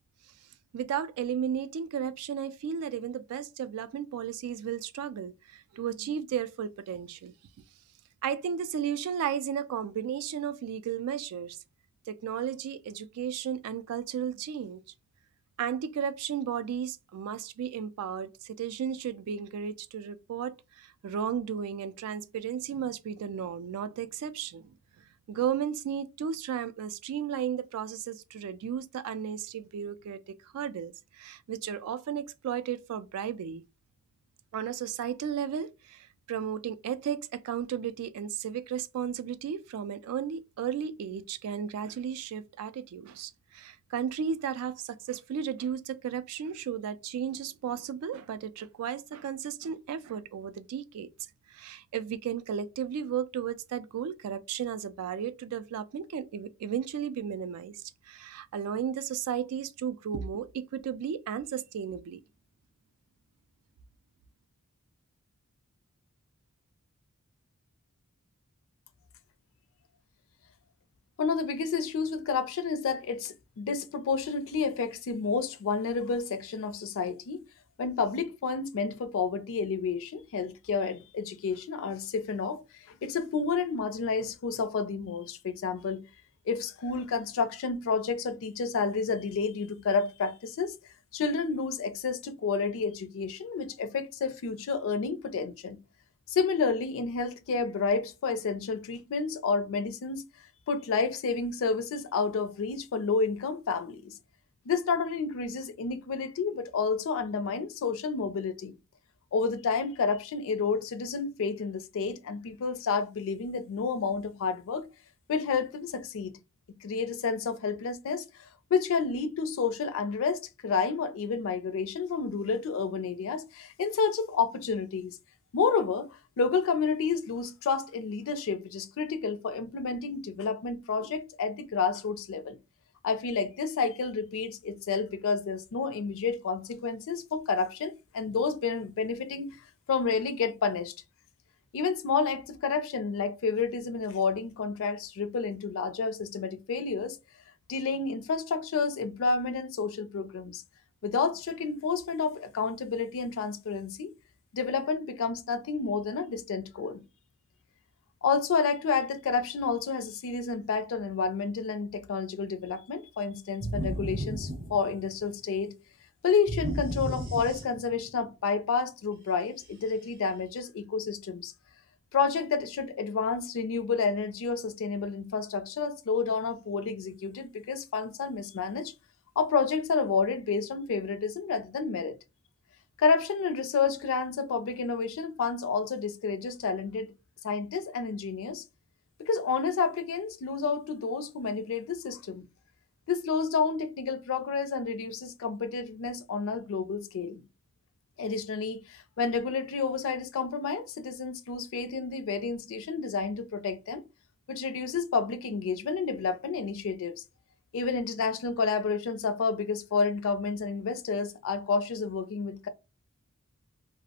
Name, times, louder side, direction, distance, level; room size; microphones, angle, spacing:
voice 1, 0.7-7.3 8.2-11.6 12.1-14.8 15.6-24.7 25.3-33.6 34.5-51.1 51.5-57.8 58.1-62.2, right 8 dB, 75° right, 0.3 m, -34 dB
voice 2, 71.2-77.4 77.8-82.6 82.9-86.0 86.5-90.8 91.1-95.8 96.3-100.2 100.7-104.1 104.7-108.8 109.3-114.9 115.3-116.3 116.8-118.2 118.7-125.2 125.5-132.6 133.0-139.6 139.9-140.9 141.7-147.2 147.7-150.6 151.0-154.1 154.5-157.0 158.2-165.7 166.2-171.5 172.1-178.9 179.4-182.2 183.0-187.1 187.4-188.6 189.2-192.5 193.1-197.4 198.2-204.0 204.5-207.2 207.7-212.7, left 5 dB, 65° left, 0.4 m, -30 dB
sound 1, 163.6-165.3 166.5-168.1, right 1 dB, 40° right, 0.6 m, -34 dB
2.3 x 2.0 x 2.7 m
head